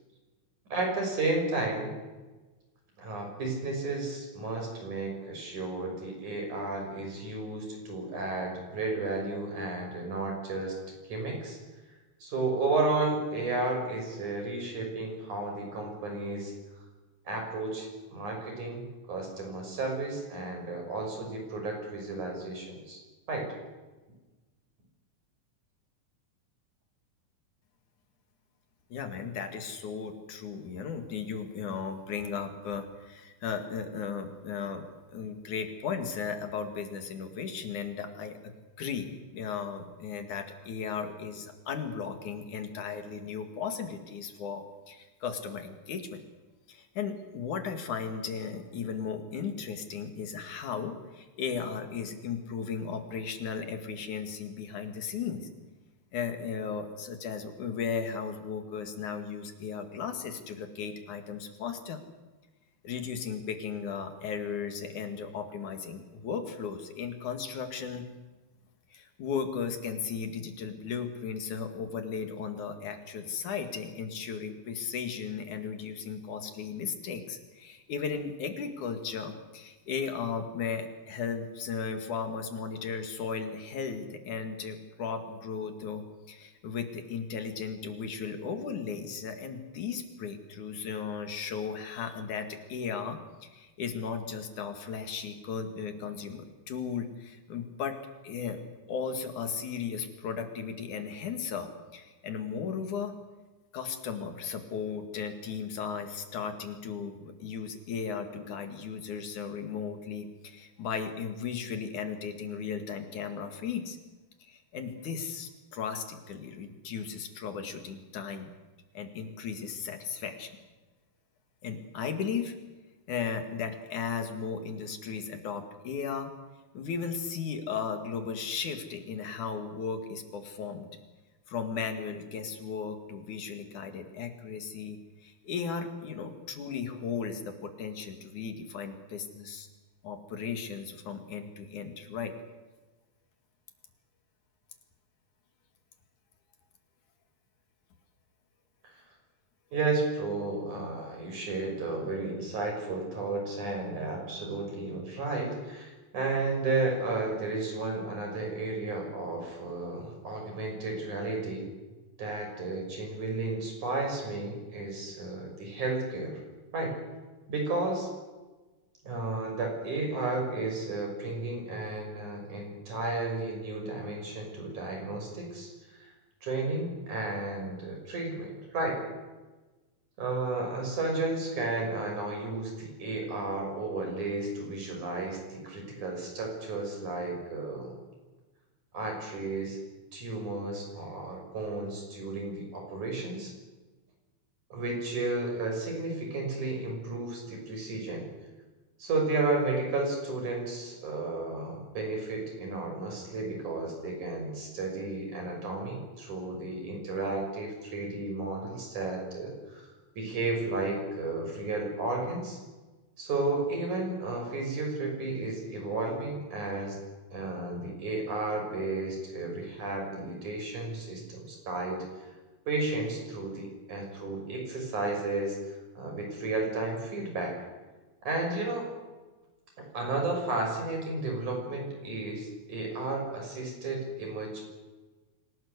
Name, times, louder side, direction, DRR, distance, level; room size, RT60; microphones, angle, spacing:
voice 1, 0.7-1.9 3.0-10.8 11.1-11.6 12.2-16.5 17.3-23.0 23.3-23.5 148.8-148.9 149.7-161.7 162.2-166.4 166.7-167.0 167.5-168.1 169.0-176.1 176.4-179.0 180.2-187.9 188.9-189.8 190.1-193.5 194.7-198.2 199.0-209.9 210.2-212.6 213.2-217.0 217.3-222.0 222.7-225.6 226.0-227.6 228.2-228.9 229.8-234.6, right 2 dB, 70° right, 2 dB, 7.7 m, -33 dB
voice 2, 28.9-46.2 46.7-55.5 56.1-62.0 62.8-68.0 68.9-98.0 98.2-98.6 98.9-103.1 103.7-114.0 114.4-118.5 118.9-120.6 121.6-122.5 123.1-126.3 126.7-130.9 131.5-139.7 140.0-142.3, left 6 dB, 75° left, 7 dB, 3.5 m, -36 dB
26.0 x 18.0 x 8.2 m, 1.2 s
omnidirectional pair, 3.5 m